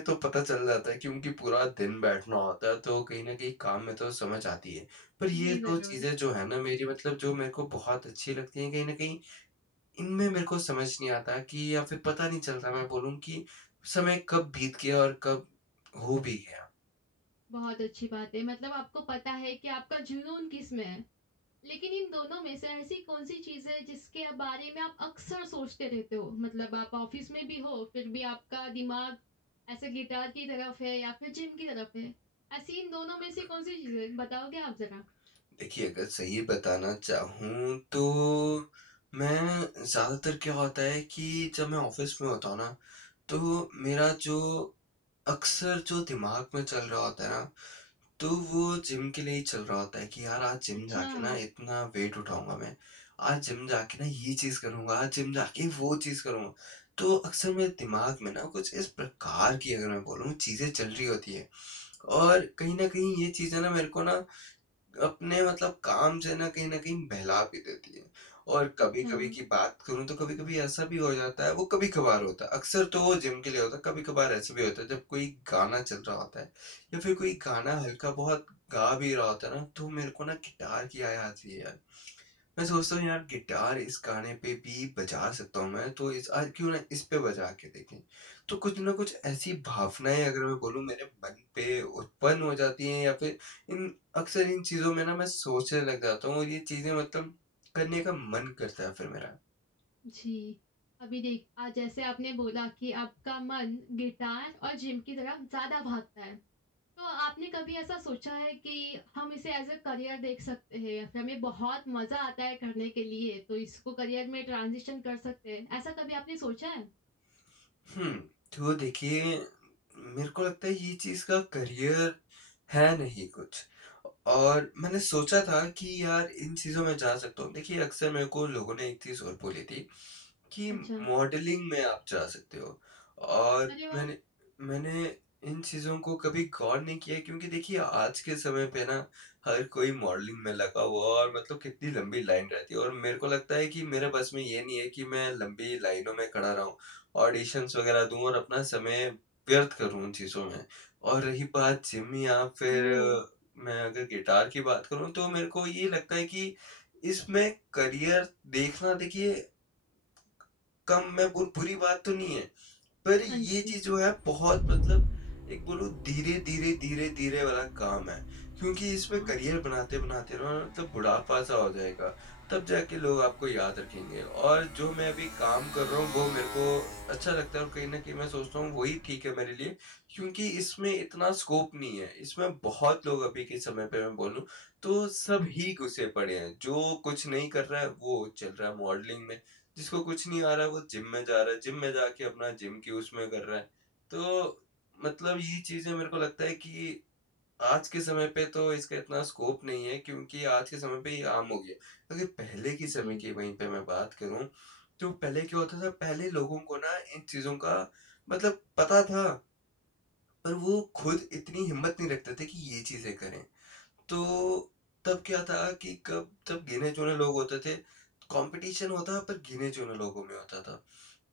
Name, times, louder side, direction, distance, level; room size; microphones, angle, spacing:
voice 1, 0.0-9.4 10.0-15.4 15.9-16.6 35.6-38.6 39.1-44.6 45.3-47.8 48.2-64.5 64.9-67.7 68.2-78.4 78.7-82.1 82.6-87.5 87.9-97.3 97.7-99.3 117.9-118.3 118.5-119.5 119.9-122.1 122.7-123.9 124.2-130.2 130.5-132.7 133.3-134.1 134.6-135.1 135.4-149.1 149.5-153.2 153.5-159.4 160.9-162.4 163.0-165.0 165.5-176.9 177.2-189.4 189.8-193.6 194.1-194.5 195.0-196.9 197.6-204.5 205.0-207.8 208.3-209.4 210.4-213.4 213.7-213.8 214.1-214.6 215.0-217.8 218.3-220.8, left 2 dB, 55° left, 1.2 m, -31 dB
voice 2, 5.3-6.0 17.5-21.0 21.6-29.2 29.7-32.1 32.5-35.0 50.9-51.4 69.0-69.4 100.0-100.5 101.0-106.4 107.0-116.9 130.7-131.1 133.7-134.1 152.7-153.2 163.3-163.7 169.1-169.3 202.9-203.2, left 1 dB, 75° left, 0.8 m, -37 dB
Motorcycle, 163.8-179.2, left 1 dB, 15° left, 0.8 m, -47 dB
sound 1, 164.5-170.1, left 1 dB, 35° right, 0.9 m, -33 dB
2.4 x 2.2 x 2.4 m
head